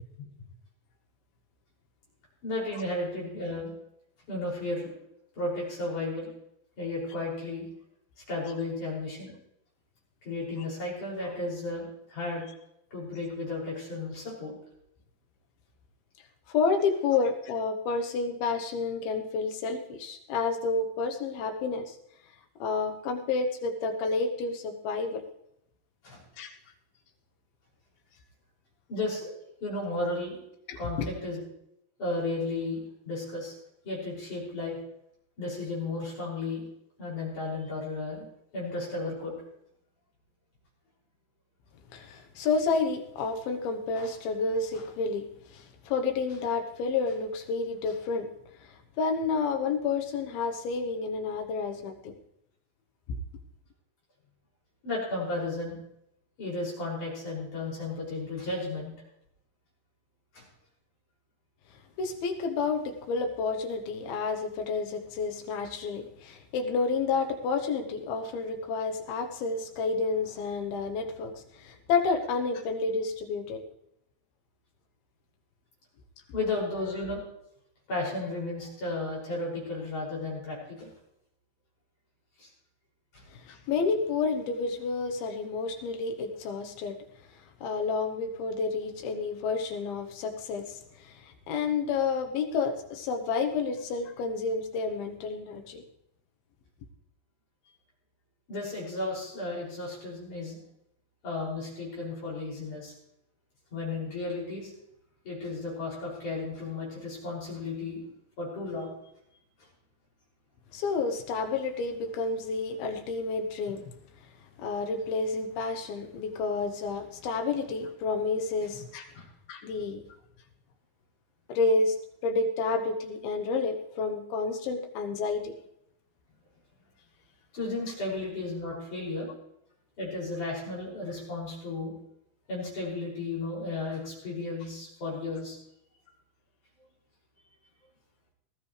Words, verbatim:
That inherited, uh, you know, fear protects survival, uh, yet quietly sabotage ambition, creating a cycle that is uh, hard to break without external support. For the poor, uh, pursuing passion can feel selfish, as though personal happiness uh, competes with the collective survival. This, you know, moral conflict is uh, rarely discussed, yet it shaped life decision more strongly uh, than talent or uh, interest ever could. Society often compares struggles equally, forgetting that failure looks very different when uh, one person has saving and another has nothing. That comparison erases context and turns empathy into judgment. We speak about equal opportunity as if it is exists naturally, ignoring that opportunity often requires access, guidance, and uh, networks that are unevenly distributed. Without those, you know, passion remains uh, theoretical rather than practical. Many poor individuals are emotionally exhausted uh, long before they reach any version of success, and uh, because survival itself consumes their mental energy. This exhaust, uh, exhaustion is uh, mistaken for laziness, when in realities, it is the cost of carrying too much responsibility for too long. So, stability becomes the ultimate dream, uh, replacing passion because uh, stability promises the rest, predictability, and relief from constant anxiety. Choosing stability is not failure; it is a rational response to instability. You know, uh, experience for years.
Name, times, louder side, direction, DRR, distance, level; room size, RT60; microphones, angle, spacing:
voice 1, 2.4-3.7 4.3-5.0 5.4-6.3 6.8-7.7 8.3-9.3 10.2-12.4 12.9-14.5 26.0-26.2 28.9-29.3 29.6-30.4 30.8-31.4 32.0-33.5 33.8-34.8 35.4-36.7 37.0-38.3 38.5-39.3 54.8-55.8 56.4-58.9 60.3-60.4 76.3-77.2 77.9-80.9 82.4-82.5 83.1-83.2 98.5-100.6 101.2-102.9 103.7-104.7 105.2-108.0 108.4-108.9 119.2-119.3 127.5-129.3 130.0-131.9 132.5-135.6, left 2 dB, 55° left, -5 dB, 7.7 m, -34 dB
voice 2, 16.5-22.0 22.6-25.2 26.4-26.5 30.7-31.1 41.9-48.3 48.6-52.1 62.0-73.6 83.3-87.0 87.6-95.8 110.7-113.9 114.6-119.1 119.5-120.0 121.5-122.0 122.2-125.6, left 4 dB, 90° left, 5 dB, 3.0 m, -30 dB
19.5 x 15.5 x 3.3 m, 0.79 s
omnidirectional pair, 4.2 m